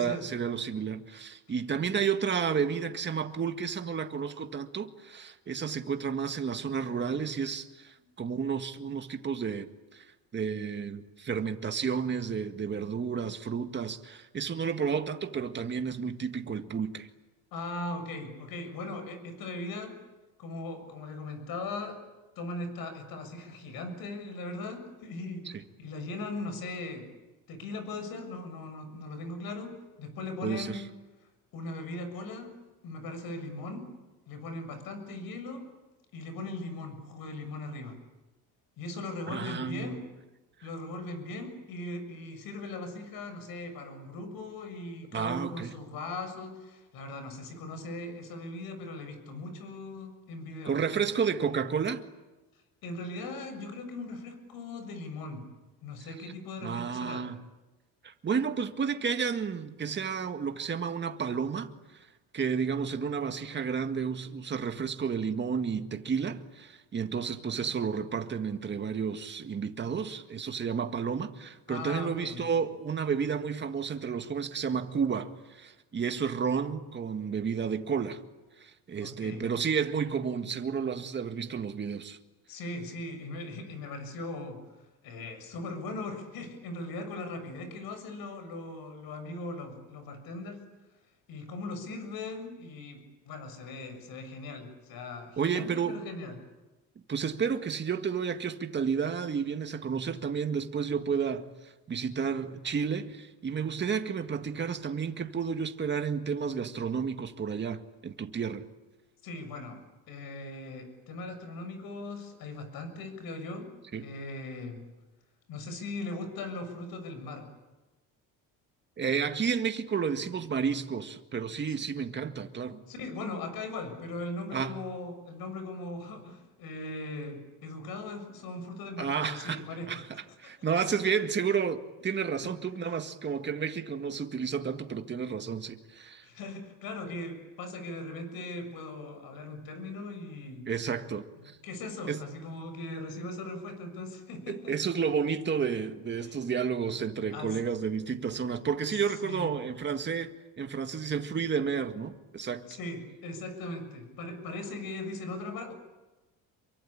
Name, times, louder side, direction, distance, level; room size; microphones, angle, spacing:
voice 1, 0.0-10.0 10.3-17.1 25.5-25.6 30.4-30.8 39.3-39.9 45.1-45.8 50.6-52.0 56.6-57.4 58.0-62.1 62.3-78.2 78.6-82.2 95.4-96.0 97.1-108.7 113.9-114.1 119.0-122.8 124.5-124.8 129.0-130.0 130.4-136.2 140.7-141.2 142.1-142.2 144.5-150.3 150.6-152.6, right 6 dB, 30° right, 1.9 m, -31 dB
voice 2, 17.5-20.0 20.4-22.0 22.4-27.1 27.5-30.8 31.5-32.5 32.8-33.9 34.3-35.6 36.1-38.0 38.8-40.0 40.6-50.8 52.8-55.4 55.8-57.3 71.7-72.5 79.0-79.5 82.5-84.6 85.0-90.6 91.3-96.4 109.2-109.8 110.1-113.7 114.0-114.8 115.5-117.5 121.7-121.8 122.9-130.0 132.4-132.5 136.2-140.7 141.6-144.8 146.2-146.4 147.3-147.6 149.0-149.5 152.6-155.7, left 2 dB, 65° left, 7.1 m, -39 dB
28.0 x 24.0 x 8.8 m
cardioid pair, 125°, 38 cm